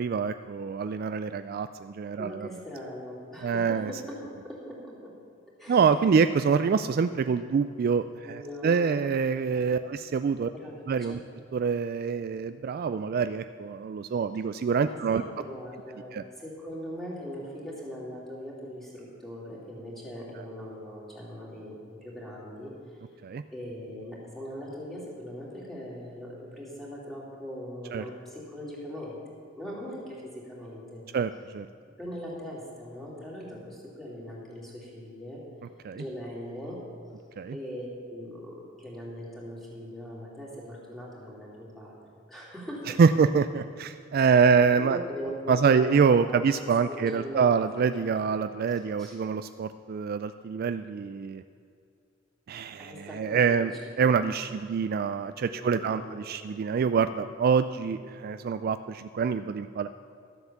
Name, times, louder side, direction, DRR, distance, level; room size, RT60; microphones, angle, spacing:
voice 1, 0.0-2.5 3.4-3.9 5.7-10.5 10.9-11.2 11.5-15.2 16.1-16.2 23.2-23.4 27.9-28.0 31.1-31.7 35.8-36.0 37.4-37.6 43.0-45.0 45.5-51.4 52.5-53.7 54.0-59.9, right 6 dB, 50° right, 11 dB, 0.3 m, -25 dB
voice 2, 2.2-5.1 5.6-5.8 8.2-9.2 9.5-9.7 10.4-11.2 14.8-22.7 23.5-29.2 29.5-31.0 32.0-35.4 35.9-36.8 37.5-42.0 42.3-43.0 44.2-44.5 44.8-46.0 46.3-46.4 46.8-47.5 48.7-49.2 52.8-53.7 55.5-56.4, equal, ahead, -5 dB, 3.0 m, -40 dB
13.0 x 7.9 x 7.0 m, 2.4 s
head